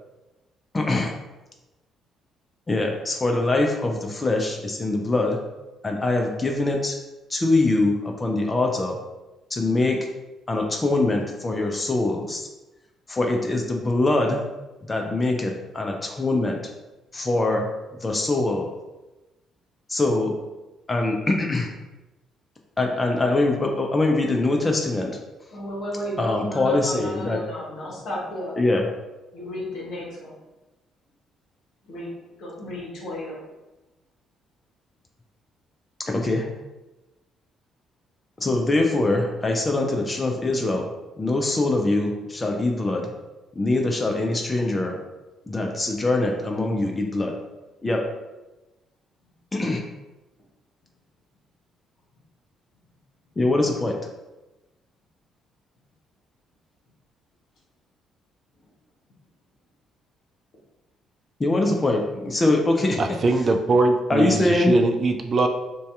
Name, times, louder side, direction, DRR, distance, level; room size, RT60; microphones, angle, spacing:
voice 1, 0.7-1.1 2.7-5.4 5.8-7.0 7.3-9.0 9.5-10.0 10.5-12.5 13.1-14.4 14.9-16.6 17.1-17.7 17.9-18.7 19.9-20.4 20.9-21.7 22.8-25.2 26.2-27.4 28.6-28.9 36.1-36.5 38.4-40.9 41.2-43.1 43.6-45.0 45.5-47.3 47.8-48.0 49.5-49.8 53.4-54.0 61.4-63.0 64.1-64.8, left 2 dB, 25° left, 2 dB, 0.4 m, -23 dB
voice 2, 25.5-28.6 29.3-30.4 31.8-32.1 32.4-33.4, equal, 60° left, -3 dB, 0.9 m, -33 dB
voice 3, 63.0-65.5, right 3 dB, 45° right, 5 dB, 0.3 m, -21 dB
2.6 x 2.2 x 3.3 m, 1.1 s
figure-of-eight pair, 45°, 0 cm